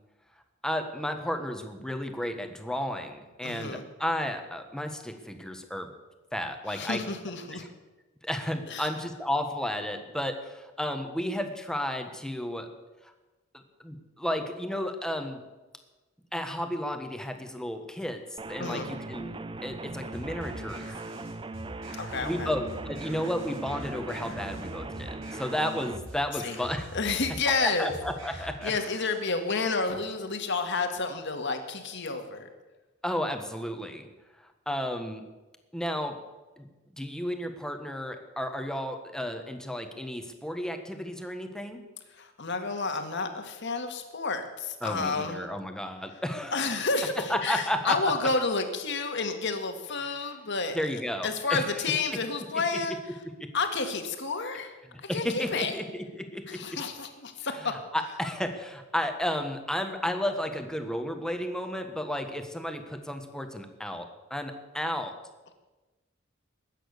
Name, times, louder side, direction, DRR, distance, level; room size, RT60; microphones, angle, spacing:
voice 1, 0.6-5.9 6.3-7.0 7.5-7.7 8.2-12.7 13.5-15.4 16.3-18.2 18.5-19.4 19.6-20.9 22.2-26.9 27.6-28.7 33.0-34.1 34.7-35.2 35.7-36.2 36.6-36.7 37.0-41.8 44.8-46.7 47.2-48.1 50.0-50.1 50.7-51.7 52.1-52.5 53.4-53.5 54.8-56.8 57.6-65.2, equal, 5° left, 6 dB, 1.5 m, -33 dB
voice 2, 3.4-3.8 6.7-7.7 8.7-8.9 18.6-18.9 22.0-22.5 26.4-26.7 26.9-27.9 28.6-32.5 42.2-45.5 46.5-50.8 51.2-53.0 53.5-54.7 55.0-55.7 56.5-57.7, left 4 dB, 60° left, 6 dB, 2.0 m, -30 dB
sound 1, 18.4-26.0, right 2 dB, 25° right, 0.7 m, -39 dB
sound 2, 20.1-29.2, right 1 dB, 75° right, 5.5 m, -44 dB
21.5 x 9.0 x 6.8 m, 1.2 s
head